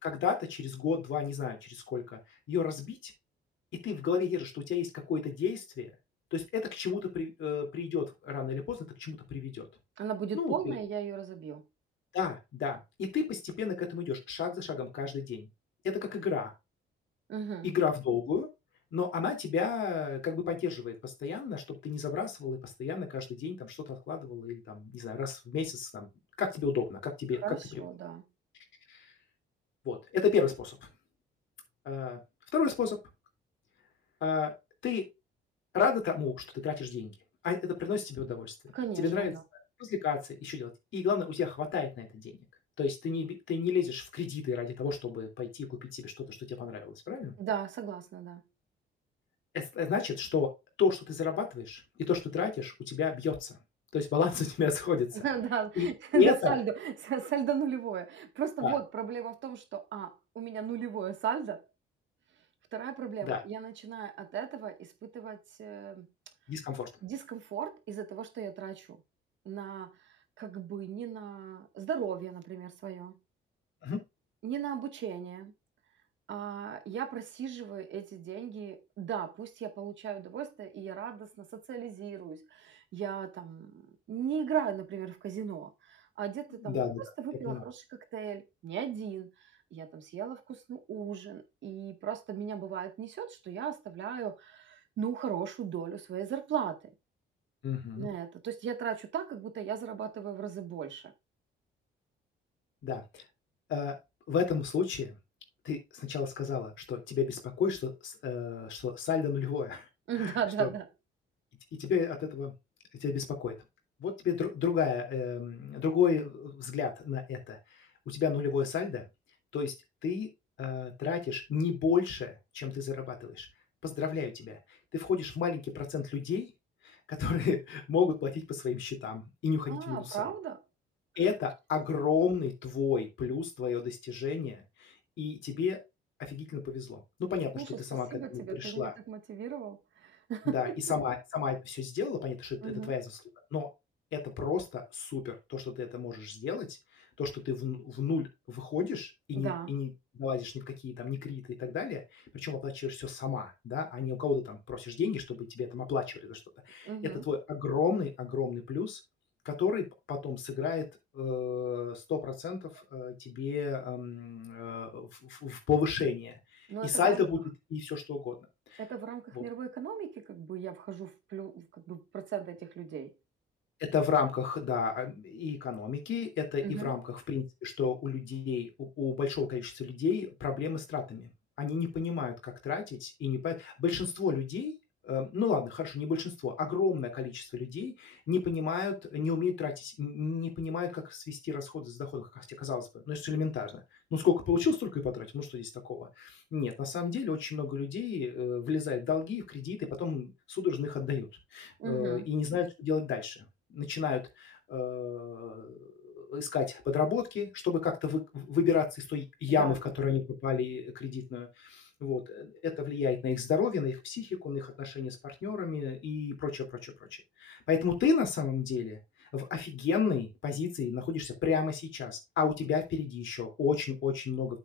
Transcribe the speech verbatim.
когда-то, через год, два, не знаю, через сколько, ее разбить, и ты в голове держишь, что у тебя есть какое-то действие, то есть это к чему-то при э, придет рано или поздно, это к чему-то приведет. Она будет Ну, полная, и ты я ее разобью. Да, да. И ты постепенно к этому идешь, шаг за шагом, каждый день. Это как игра. Мгм. Игра в долгую, но она тебя как бы поддерживает постоянно, чтобы ты не забрасывал и постоянно каждый день там что-то откладывал или там, не знаю, раз в месяц там, как тебе удобно, как тебе, как ты Хорошо, привык. да. Вот, это первый способ. А, Второй способ. А, Ты рада тому, что ты тратишь деньги, а это приносит тебе удовольствие. Тебе Конечно, нравится да. развлекаться, еще делать. И главное, у тебя хватает на это денег. То есть ты не, бе- ты не лезешь в кредиты ради того, чтобы пойти купить себе что-то, что тебе понравилось, правильно? Да, согласна, да. Это значит, что то, что ты зарабатываешь, и то, что ты тратишь, у тебя бьется. То есть баланс у тебя сходится. Да, И да, это, сальдо, с- сальдо нулевое. Просто да, вот проблема в том, что, а, у меня нулевое сальдо. Вторая проблема, да, я начинаю от этого испытывать э, дискомфорт. дискомфорт из-за того, что я трачу на, как бы, не на здоровье, например, свое, Мгм. не на обучение. А, я просиживаю эти деньги. Да, пусть я получаю удовольствие, и я радостно социализируюсь. Я там не играю, например, в казино, а где-то там Да, да, просто я выпила понимаю. хороший коктейль, не один. Я там съела вкусный ужин, и просто меня бывает несет, что я оставляю, ну, хорошую долю своей зарплаты Мгм. на это. То есть я трачу так, как будто я зарабатываю в разы больше. Да. Э, В этом случае ты сначала сказала, что тебя беспокоит, что, с- э, что сальдо нулевое, Да, да, что да. и, т- и тебе от этого тебя беспокоит. Вот тебе дру- другая, эм, другой взгляд на это. У тебя нулевое сальдо, то есть ты э, тратишь не больше, чем ты зарабатываешь. Поздравляю тебя. Ты входишь в маленький процент людей, которые могут платить по своим счетам и не уходить в А, минуса. правда? Это огромный твой плюс, твое достижение, и тебе офигительно повезло. Ну, понятно, что Слушай, ты сама к спасибо этому тебе, ты меня пришла, так мотивировал. да, и сама, сама это все сделала, понятно, что это, это Мгм. твоя заслуга, но это просто супер, то, что ты это можешь сделать, то, что ты в, н- в нуль выходишь и не, и Да. не залазишь ни в какие там, ни кредиты и так далее, причем оплачиваешь все сама, да, а не у кого-то там просишь деньги, чтобы тебе там оплачивали за что-то. Это Мгм. твой огромный-огромный плюс, который п- потом сыграет э, сто процентов э, тебе эм, э, в, в- в повышение. Но И это в сальдо рам- будет, и все что угодно. это в рамках Вот. мировой экономики, как бы я вхожу в плю- в как бы в процент этих людей. Это в рамках, да, а, и экономики, это и в Мгм. рамках, в принципе, что у людей, у, у большого количества людей проблемы с тратами. Они не понимают, как тратить, и не по- большинство людей, э, ну ладно, хорошо, не большинство, огромное количество людей не понимают, не умеют тратить, н- не понимают, как свести расходы с доходом, как тебе казалось бы, ну это же элементарно. Ну сколько получил, столько и потратил, ну что здесь такого? Нет, на самом деле очень много людей э, влезает в долги, в кредиты, потом судорожно их отдают э, Мгм. и не знают, что делать дальше. Начинают э, искать подработки, чтобы как-то вы- выбираться из той ямы, в Да. которую они попали, кредитную. Вот. Э, Это влияет на их здоровье, на их психику, на их отношения с партнерами и прочее, прочее, прочее. Поэтому ты на самом деле в офигенной позиции находишься прямо сейчас, а у тебя впереди еще очень-очень много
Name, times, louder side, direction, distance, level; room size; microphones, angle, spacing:
voice 1, 0.0-2.2 2.5-3.1 3.8-5.9 6.3-9.7 10.3-10.7 12.1-15.5 15.8-16.5 17.6-18.5 18.9-26.1 26.4-27.4 28.9-29.1 29.8-30.8 31.8-32.2 32.5-33.0 34.2-34.5 34.8-35.1 35.7-37.1 37.4-38.5 39.0-39.3 39.8-42.3 42.8-47.3 49.5-50.5 50.8-53.6 53.9-55.1 55.8-55.9 56.1-56.6 58.6-58.7 63.2-63.4 66.5-66.9 73.8-74.0 86.5-87.0 87.4-87.6 97.6-98.1 102.8-103.2 103.7-104.0 104.3-105.1 105.6-109.8 110.2-110.7 111.8-112.5 113.0-113.5 114.0-119.0 119.5-119.7 120.0-120.3 120.6-123.5 123.8-124.6 124.9-126.5 127.1-130.2 131.2-135.8 136.2-137.0 137.3-138.9 140.5-143.2 143.5-143.7 144.1-146.7 147.2-149.9 150.2-156.4 156.7-156.9 157.2-159.0 159.4-160.8 161.1-162.6 162.9-167.4 167.7-168.3 168.7-168.8 169.3-169.4 173.8-181.3 181.6-184.7 185.0-193.7 194.1-201.3 201.5-203.4 203.7-205.8 206.0-216.9 217.4-224.6, left 6 dB, 70° left, 3.1 m, -32 dB
voice 2, 10.0-11.6 17.3-17.7 27.4-28.3 38.7-39.4 47.4-48.4 55.1-61.6 62.7-66.1 67.0-69.0 69.5-70.0 70.4-73.2 74.4-75.5 76.3-86.8 87.2-96.8 98.0-101.1 110.1-110.9 129.7-130.6 137.6-137.8 138.1-140.9 142.6-142.9 149.3-149.7 156.8-157.2 166.7-167.2 168.8-173.1 176.6-176.9 201.8-202.3 209.5-209.8, right 8 dB, 70° right, 1.9 m, -36 dB
9.4 x 8.1 x 2.5 m
cardioid pair, 90°, 20 cm